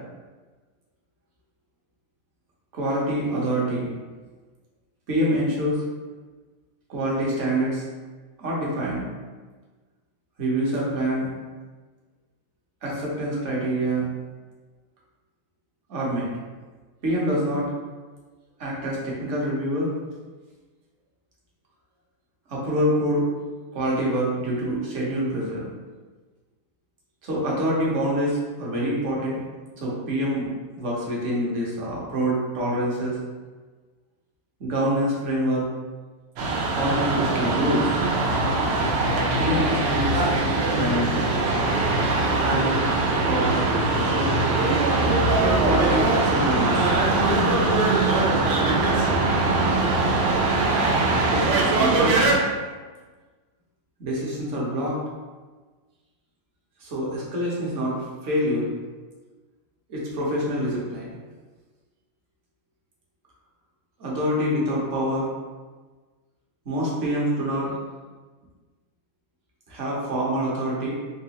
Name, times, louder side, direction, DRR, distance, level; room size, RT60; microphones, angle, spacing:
voice 1, 2.7-3.9 5.1-5.8 6.9-7.8 8.4-9.1 10.4-11.3 12.8-14.0 15.9-16.3 17.0-17.7 18.6-19.9 22.5-23.3 23.7-25.7 27.2-29.4 29.8-30.5 30.8-33.2 34.6-35.7 36.8-37.9 39.4-40.3 40.7-41.1 42.4-42.8 43.2-43.6 44.1-44.4 45.4-46.9 51.3-52.3 54.0-55.0 56.8-58.0 58.2-58.7 59.9-61.0 64.0-65.3 66.7-67.7 69.7-70.9, equal, 55° right, -5 dB, 0.9 m, -26 dB
sound 1, 36.4-52.4, right 2 dB, 90° right, 1.3 m, -22 dB
3.7 x 2.3 x 2.8 m, 1.4 s
omnidirectional pair, 1.9 m